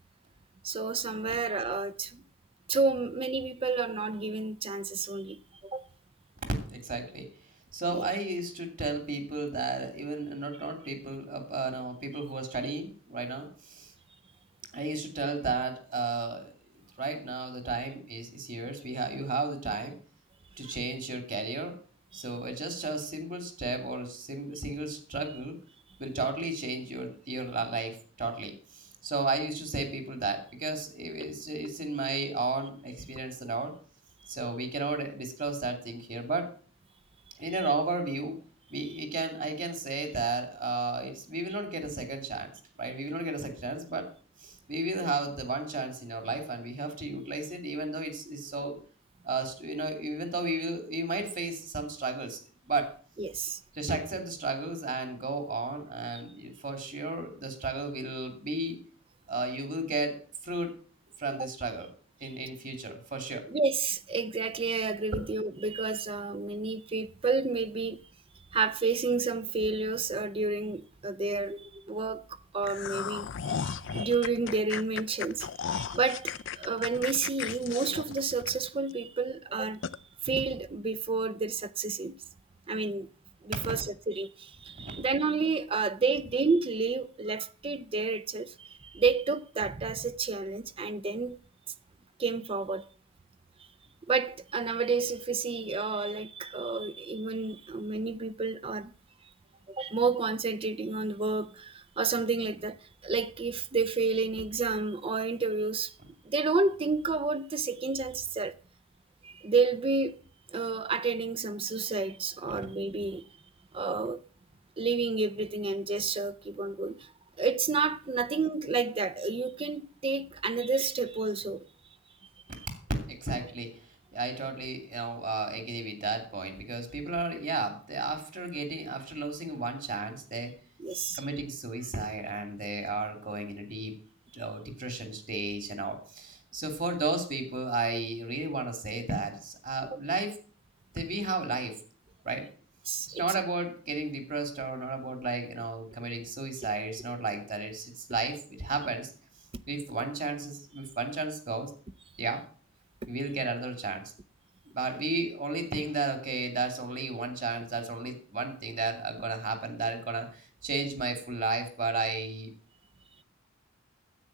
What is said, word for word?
So somewhere, uh, it's- so many people are not given chances only. Exactly. So I used to tell people that even not not people, uh, uh, no, people who are studying right now. I used to tell that uh, right now the time is, is yours. We have you have the time to change your career. So uh, just a simple step or a sim- single struggle will totally change your your li- life totally. So I used to say people that because it- it's it's in my own experience and all. So we cannot disclose that thing here, but in an overview we, we can I can say that uh, it's we will not get a second chance, right? We will not get a second chance, but we will have the one chance in our life and we have to utilize it, even though it's, it's so uh, st- you know, even though we will we might face some struggles, but Yes. just accept the struggles and go on, and for sure the struggle will be uh, you will get fruit from the struggle in in future for sure. Yes, exactly. I agree with you because uh, many people maybe have facing some failures uh, during uh, their work or maybe during their inventions. But uh, when we see most of the successful people are failed before their successes. I mean, before succeeding. Then only uh, they didn't leave left it there itself. They took that as a challenge and then came forward. But uh, nowadays, if we see, uh, like uh, even uh, many people are more concentrating on work or something like that. Like if they fail in exam or interviews, they don't think about the second chance itself. They'll be uh, attending some suicides or maybe uh, leaving everything and just uh, keep on going. It's not nothing like that. You can take another step also. Exactly. I totally, you know, uh, agree with that point because people are, yeah, they, after getting, after losing one chance, they Yes. committing suicide and they are going in a deep uh, depression stage and all. So for those people, I really want to say that uh, life, that we have life, right? It's, It's not it's about getting depressed or not about like you know committing suicide. It's not like that. It's it's life. It happens. If one chance is, if one chance goes, yeah, we'll get another chance, but we only think that okay, that's only one chance, that's only one thing that are gonna happen, that is gonna change my full life, but I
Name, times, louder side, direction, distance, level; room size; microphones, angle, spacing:
voice 1, 0.6-2.2 2.7-5.8 7.9-8.1 20.6-20.7 22.1-22.2 53.2-53.6 61.4-61.5 63.5-68.0 68.5-79.8 80.2-82.1 82.7-83.1 83.4-91.4 92.2-92.9 94.1-98.9 99.7-102.8 103.0-105.9 106.2-108.5 109.2-110.2 110.5-113.2 113.7-114.3 114.8-117.1 117.4-121.7 122.6-122.7 130.8-131.2 139.9-140.0 142.9-143.2, right 4 dB, 30° right, 0.5 m, -30 dB
voice 2, 6.7-7.3 7.7-13.9 14.7-16.5 17.0-19.9 20.6-21.8 22.1-25.6 26.0-33.7 34.3-36.5 37.4-38.4 38.7-44.1 44.4-48.8 49.2-52.4 52.7-52.9 53.7-58.8 59.3-60.7 61.2-61.9 62.2-63.4 84.7-84.9 123.1-123.7 124.1-130.5 130.9-133.9 134.3-140.3 140.9-141.8 142.2-142.5 143.1-149.1 149.7-151.7 152.2-152.4 153.1-154.1 154.7-162.5, right 3 dB, 45° right, 2.6 m, -33 dB
sound 1, 72.6-78.9 79.3-79.4 79.8-80.0, left 7 dB, 70° left, 0.4 m, -35 dB
10.0 x 8.4 x 7.3 m
head